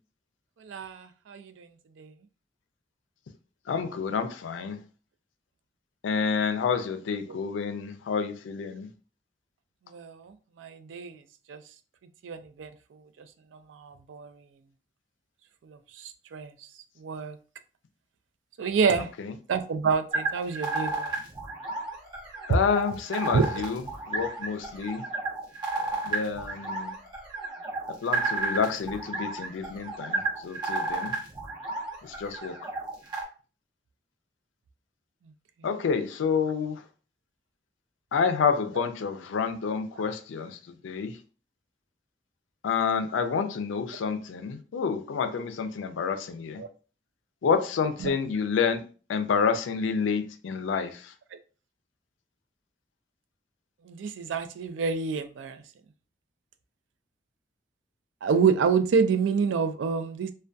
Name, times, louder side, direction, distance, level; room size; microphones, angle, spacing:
voice 1, 0.6-1.7 2.0-2.1 9.9-11.2 11.5-11.6 12.2-13.3 13.5-14.4 15.6-16.7 17.0-17.4 18.6-19.1 19.5-21.2 23.3-23.6 46.6-46.7 48.0-48.1 53.8-55.6 58.2-60.3, right 5 dB, 85° right, 0.3 m, -28 dB
voice 2, 3.7-4.8 6.0-8.9 19.2-19.3 22.5-23.8 24.1-25.1 26.0-27.0 28.0-31.2 32.0-32.6 35.6-36.8 38.1-41.2 42.6-46.6 47.4-48.8 49.1-51.1, left 6 dB, 90° left, 0.4 m, -28 dB
Insectobot Scanning, 20.1-33.2, right 3 dB, 25° right, 0.7 m, -32 dB
2.2 x 2.2 x 2.5 m
head